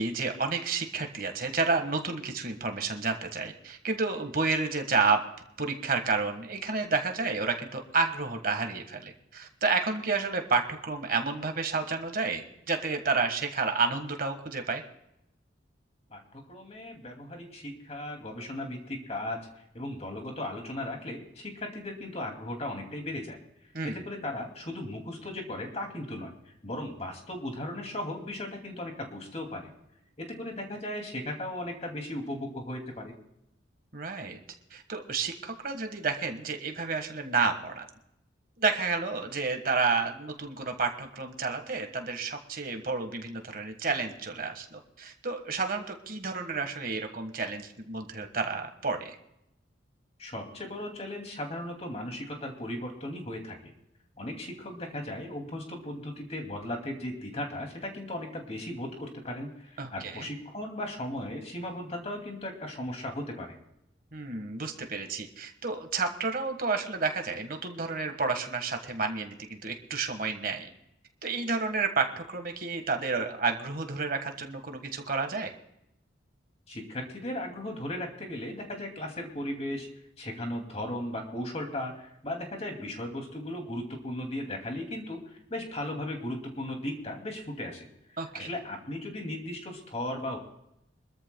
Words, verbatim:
এই যে অনেক শিক্ষার্থী আছে যারা নতুন কিছু ইনফরমেশন জানতে চায়, কিন্তু বইয়ের যে চাপ, পরীক্ষার কারণ এখানে দেখা যায় ওরা কিন্তু আগ্রহটা হারিয়ে ফেলে। তো এখন কি আসলে পাঠ্যক্রম এমন ভাবে সাজানো যায় যাতে তারা শেখার আনন্দটাও খুঁজে পায়? পাঠ্যক্রমে ব্যবহারিক শিক্ষা, গবেষণা ভিত্তিক কাজ এবং দলগত আলোচনা রাখলে শিক্ষার্থীদের কিন্তু আগ্রহটা অনেকটাই বেড়ে যায়। হুম। এতে করে তারা শুধু মুখস্থ যে করে তা কিন্তু নয়, বরং বাস্তব উদাহরণের সহ বিষয়টা কিন্তু অনেকটা বুঝতেও পারে। এতে করে দেখা যায় শেখাটাও অনেকটা বেশি উপভোগ্য হতে পারে। রাইট। তো শিক্ষকরা যদি দেখেন যে এভাবে আসলে না পড়ান, দেখা গেল যে তারা নতুন কোনো পাঠ্যক্রম চালাতে তাদের সবচেয়ে বড় বিভিন্ন ধরনের চ্যালেঞ্জ চলে আসলো। তো সাধারণত কি ধরনের আসলে এরকম চ্যালেঞ্জ মধ্যে তারা পড়ে? সবচেয়ে বড় চ্যালেঞ্জ সাধারণত মানসিকতার পরিবর্তনই হয়ে থাকে। অনেক শিক্ষক দেখা যায় অভ্যস্ত পদ্ধতিতে বদলাতে যে দ্বিধাটা সেটা কিন্তু অনেকটা বেশি বোধ করতে পারেন। আর ওকে। প্রশিক্ষণ বা সময়ের সীমাবদ্ধতাও কিন্তু একটা সমস্যা হতে পারে। হুম, বুঝতে পেরেছি। তো ছাত্ররাও তো আসলে দেখা যায় নতুন ধরনের পড়াশোনার সাথে মানিয়ে নিতে কিন্তু একটু সময় নেয়। তো এই ধরনের পাঠ্যক্রমে কি তাদের আগ্রহ ধরে রাখার জন্য কোনো কিছু করা যায়? শিক্ষার্থীদের আগ্রহ ধরে রাখতে গেলে দেখা যায় ক্লাসের পরিবেশ, শেখানোর ধরন বা কৌশলটা বা দেখা যায় বিষয়বস্তুগুলো গুরুত্বপূর্ণ দিয়ে দেখালেই কিন্তু বেশ ভালোভাবে গুরুত্বপূর্ণ দিকটা বেশ ফুটে আসে। ওকে। আসলে আপনি যদি নির্দিষ্ট স্তর বা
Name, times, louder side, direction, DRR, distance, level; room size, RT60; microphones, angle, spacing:
voice 1, 0.0-5.2 5.6-14.8 23.7-24.0 33.9-34.4 34.7-37.9 38.6-49.2 59.8-60.3 64.1-70.7 71.2-75.5 88.2-88.5, right 4 dB, 45° right, 5 dB, 1.5 m, -30 dB
voice 2, 16.1-19.5 19.7-23.4 23.8-26.3 26.6-29.7 30.2-33.1 50.2-53.7 54.2-63.6 76.7-79.9 80.2-87.9 88.3-90.4, left 1 dB, 35° left, 2 dB, 2.5 m, -37 dB
25.0 x 13.5 x 2.3 m, 0.83 s
head